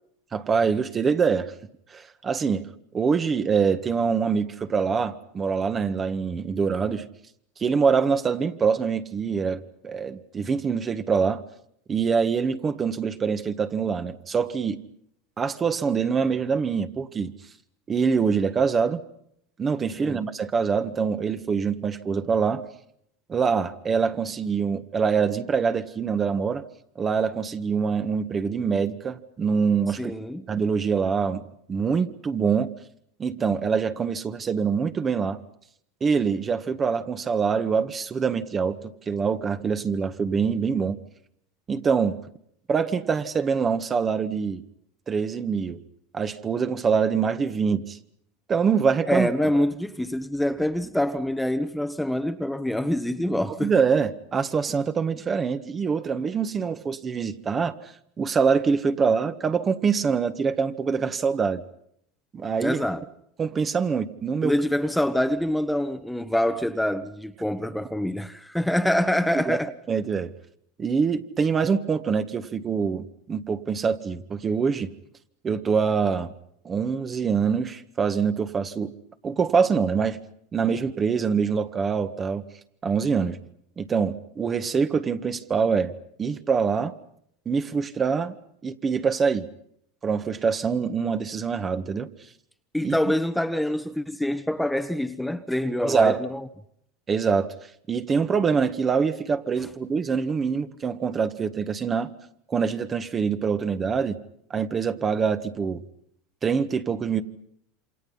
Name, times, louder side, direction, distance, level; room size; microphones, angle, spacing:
voice 1, 0.3-1.5 1.9-2.6 2.9-7.1 7.6-11.4 11.9-14.8 15.4-17.3 17.9-19.0 19.6-22.6 23.3-26.6 27.0-30.1 30.5-31.4 31.7-32.7 33.2-35.4 36.0-38.8 39.1-41.0 41.7-42.2 42.7-44.6 45.1-45.8 46.1-48.0 48.5-49.3 53.6-57.9 58.2-61.6 62.3-62.8 63.4-64.5 69.3-69.6 69.9-70.3 70.8-74.9 75.4-76.3 76.6-78.9 79.2-80.2 80.5-82.4 82.8-83.4 83.8-85.9 86.2-86.9 87.4-88.3 88.6-89.5 90.0-92.1 92.8-93.0 95.8-96.2 97.1-97.5 97.9-102.1 102.5-104.2 104.5-105.8 106.4-107.2, right 6 dB, 30° right, 1.6 m, -24 dB
voice 2, 30.0-30.5 49.1-53.7 62.6-63.0 64.4-69.7 92.7-96.5, left 1 dB, 5° left, 1.3 m, -25 dB
28.0 x 26.0 x 5.7 m
hypercardioid pair, 95°, 0 cm